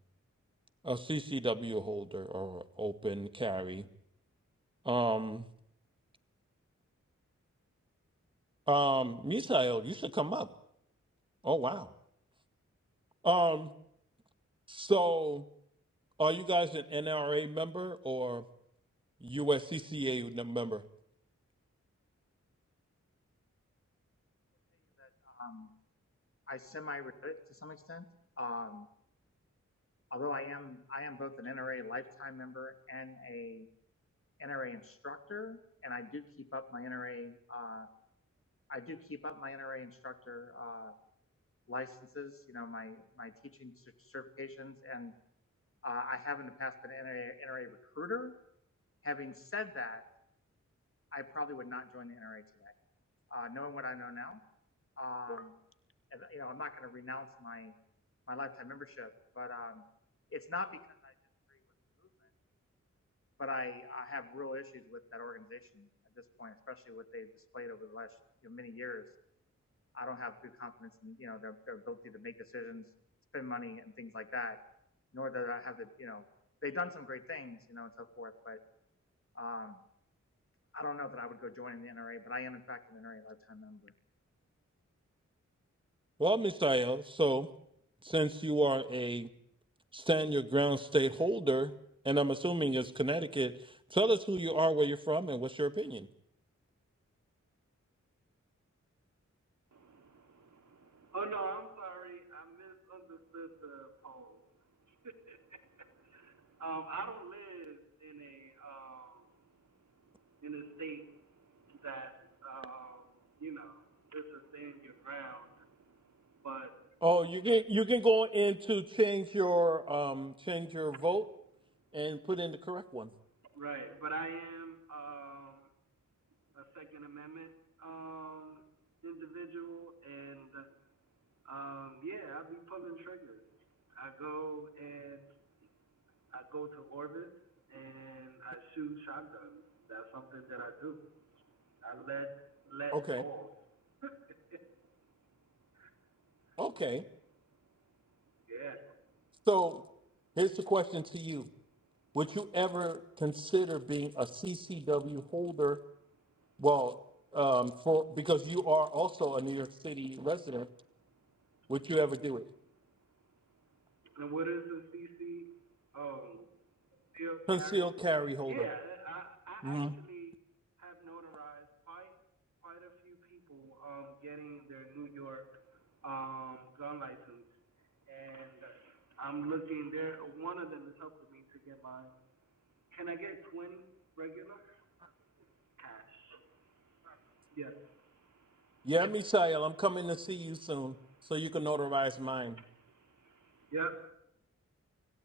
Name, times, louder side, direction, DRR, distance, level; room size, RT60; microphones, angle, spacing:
voice 1, 0.8-3.9 4.9-5.4 8.7-10.5 11.4-11.9 13.2-13.7 14.7-15.5 16.2-18.5 19.2-20.8 86.2-87.5 88.0-89.3 89.9-91.8 92.0-96.1 117.0-121.2 121.9-123.1 142.9-143.2 146.6-147.0 149.5-149.8 150.4-151.5 152.1-155.8 156.6-157.0 157.3-160.7 161.7-162.5 167.5-168.5 169.6-169.9 188.8-191.0 191.3-192.6, right 1 dB, 15° right, 11 dB, 1.9 m, -31 dB
voice 2, 25.0-25.7 26.5-28.1 28.4-28.9 30.1-33.7 34.4-37.9 38.7-41.0 41.7-45.1 45.8-48.3 49.0-50.0 51.1-52.7 53.3-54.4 55.0-55.6 56.1-57.7 58.3-59.8 60.3-61.1 61.5-61.6 63.4-65.9 66.2-67.3 67.5-68.1 68.4-69.0 69.9-72.8 73.3-74.6 75.1-76.2 76.6-78.6 79.3-79.8 80.7-83.9, left 3 dB, 45° left, 9 dB, 2.6 m, -42 dB
voice 3, 99.7-104.4 104.9-109.6 110.1-116.8 123.5-125.7 126.5-127.5 127.8-128.6 129.0-130.7 131.4-133.4 133.9-135.3 136.3-137.3 137.7-142.3 142.6-143.5 144.0-144.2 144.5-144.6 145.7-145.9 146.5-146.6 148.5-149.0 164.0-165.6 165.9-166.5 167.1-167.9 168.5-170.4 170.8-172.1 172.6-175.6 176.0-177.4 178.1-182.1 182.9-183.8 184.2-185.1 185.4-185.5 185.8-188.9 190.6-191.3 192.6-194.0, right 4 dB, 80° right, 4 dB, 3.7 m, -44 dB
26.0 x 17.0 x 9.3 m, 0.74 s
cardioid pair, 55°, 30 cm